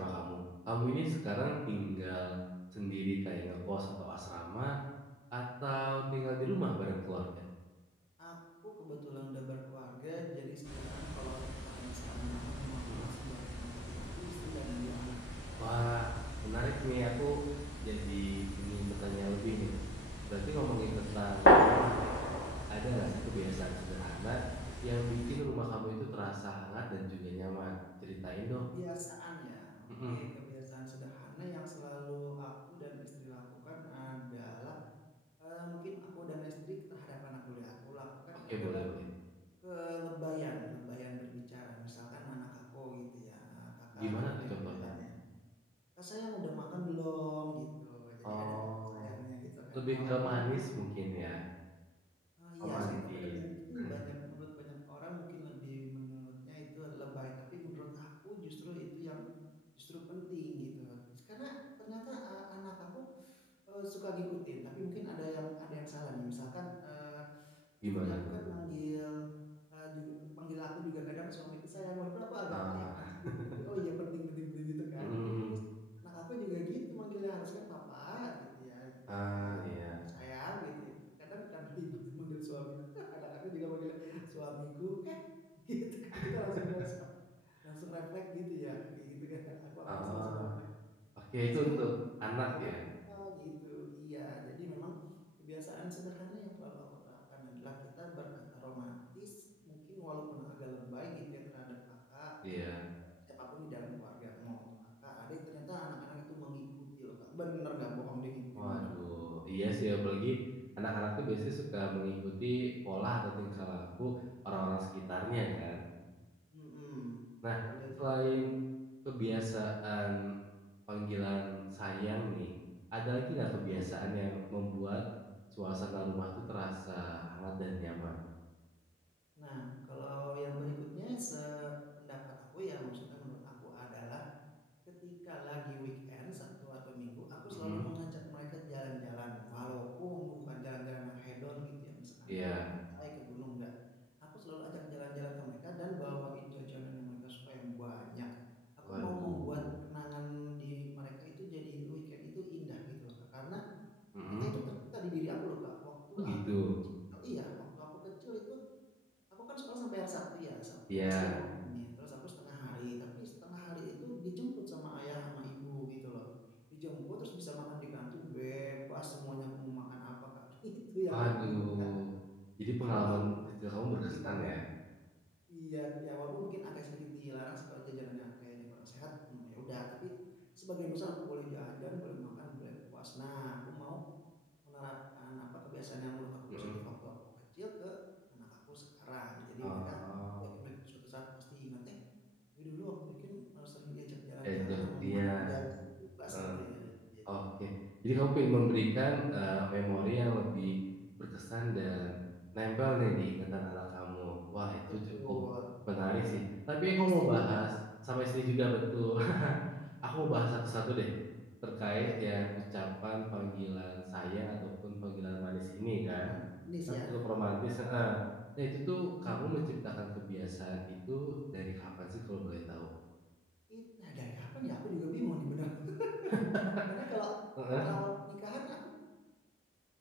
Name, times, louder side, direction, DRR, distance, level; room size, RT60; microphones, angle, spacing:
voice 1, 0.0-2.4 2.7-4.8 5.3-7.4 12.8-13.1 15.6-16.1 16.4-17.4 17.8-19.7 20.3-22.2 22.7-24.4 24.8-28.7 29.9-30.2 38.5-39.0 43.9-44.9 48.2-49.1 49.7-51.4 52.6-53.3 53.8-54.0 67.8-68.2 72.5-73.1 75.0-75.5 79.1-80.0 86.1-86.3 89.9-90.5 91.3-91.9 92.2-92.8 102.4-102.9 108.6-110.4 110.8-115.8 117.4-117.6 118.0-118.5 119.0-120.3 120.9-122.5 122.9-125.0 125.6-128.2 137.5-137.9 142.3-142.7 148.8-149.7 154.1-154.5 156.2-156.8 160.9-161.4 171.1-172.1 172.6-173.3 173.6-174.6 186.5-186.8 189.6-190.4 194.4-195.6 196.3-196.6 197.3-197.7 198.0-200.8 201.2-202.2 202.5-204.8 205.3-205.4 205.9-207.7 208.0-211.1 211.6-216.3 217.1-218.2 218.6-222.9 226.8-227.1 227.6-227.9, right 1 dB, 20° right, -4 dB, 0.3 m, -37 dB
voice 2, 8.6-15.4 20.8-21.1 22.9-23.2 28.5-34.8 35.4-38.8 39.6-45.1 46.0-48.6 48.9-50.8 52.4-59.3 59.8-61.0 61.3-67.6 68.0-69.3 69.7-73.3 73.6-75.1 75.5-75.6 76.0-78.9 79.3-79.6 80.1-80.9 81.2-85.2 85.7-86.8 87.6-90.5 91.4-91.9 92.5-92.7 93.1-94.9 95.4-99.3 99.6-102.3 103.3-108.9 116.5-117.2 117.6-118.5 123.7-123.8 129.4-134.2 135.0-143.7 144.3-148.3 148.9-153.6 154.2-154.6 154.9-156.4 157.1-158.6 159.3-166.2 166.7-171.9 172.8-173.2 173.8-174.5 175.5-180.2 180.6-184.0 184.7-187.1 187.5-188.0 188.3-190.0 190.4-190.7 191.0-191.9 192.6-195.6 196.0-197.2 198.5-198.6 204.9-205.7 207.0-207.4 210.2-210.4 211.9-212.2 216.1-217.4 223.7-226.3 226.9-227.3 227.7-228.9, equal, 30° left, -3 dB, 0.6 m, -45 dB
sound 1, 10.6-25.4, equal, 70° left, 1.0 m, -35 dB
2.7 x 2.5 x 4.2 m, 1.2 s
head